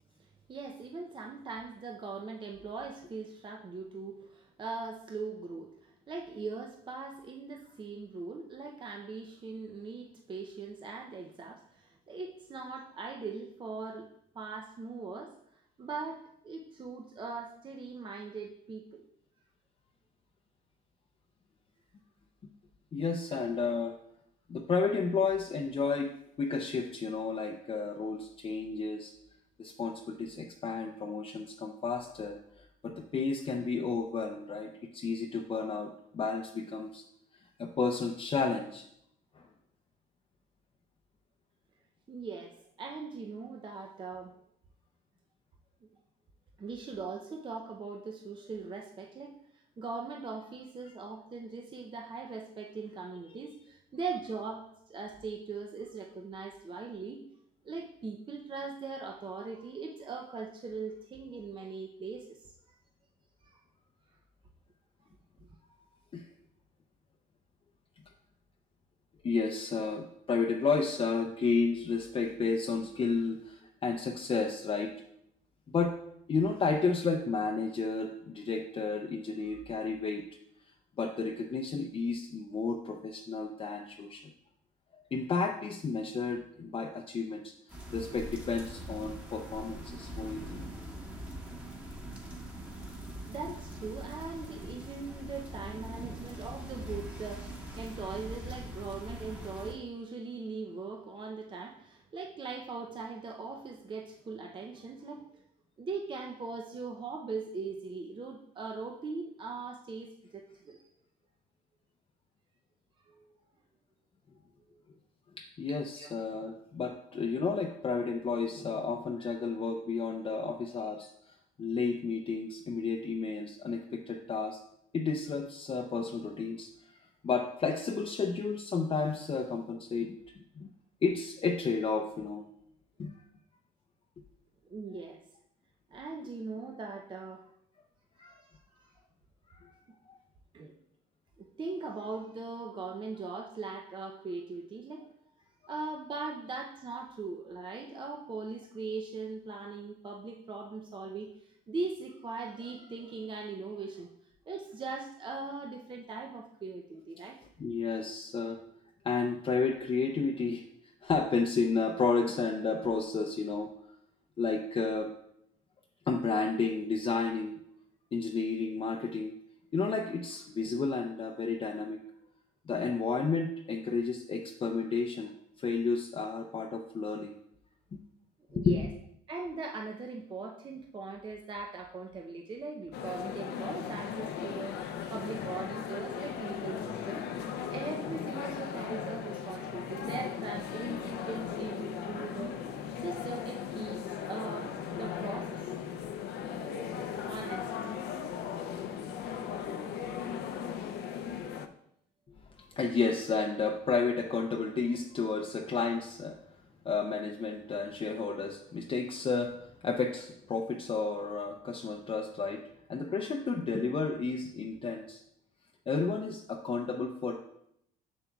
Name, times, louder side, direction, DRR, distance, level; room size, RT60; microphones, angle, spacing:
voice 1, 0.5-19.1 23.3-23.4 42.1-44.3 46.6-57.3 57.6-62.5 63.4-63.6 93.3-105.4 105.8-110.8 113.0-113.3 114.7-114.8 116.0-116.1 116.4-116.5 117.1-117.2 134.6-135.2 135.9-137.5 138.2-138.6 140.5-140.7 141.4-145.1 145.7-154.1 154.5-157.4 178.5-178.9 179.3-187.4 187.7-192.6 193.0-195.9 197.3-197.7, right 4 dB, 30° right, 2 dB, 0.6 m, -40 dB
voice 2, 22.9-24.0 24.5-26.1 26.4-29.1 29.6-37.1 37.6-38.9 39.4-39.5 50.8-50.9 53.3-53.5 54.2-54.3 66.1-66.3 69.2-75.0 75.7-76.0 76.3-80.2 81.0-84.3 84.9-87.5 87.9-90.7 93.5-93.6 115.4-124.6 124.9-126.7 127.2-130.2 130.6-130.7 131.0-132.4 133.0-133.1 138.2-138.3 139.5-139.7 140.1-140.2 145.6-145.8 157.6-158.6 159.0-160.6 161.0-163.7 164.4-165.1 166.1-167.6 168.1-169.3 169.7-172.0 172.7-177.4 177.9-178.0 178.5-178.9 202.6-206.4 206.8-215.2 215.9-217.4, left 4 dB, 30° left, 3 dB, 0.6 m, -32 dB
sound 1, 87.7-99.7, equal, 10° right, 1.6 m, -43 dB
sound 2, 182.9-201.7, left 8 dB, 75° left, 0.6 m, -37 dB
7.1 x 6.9 x 2.3 m, 0.73 s
cardioid pair, 110°, 17 cm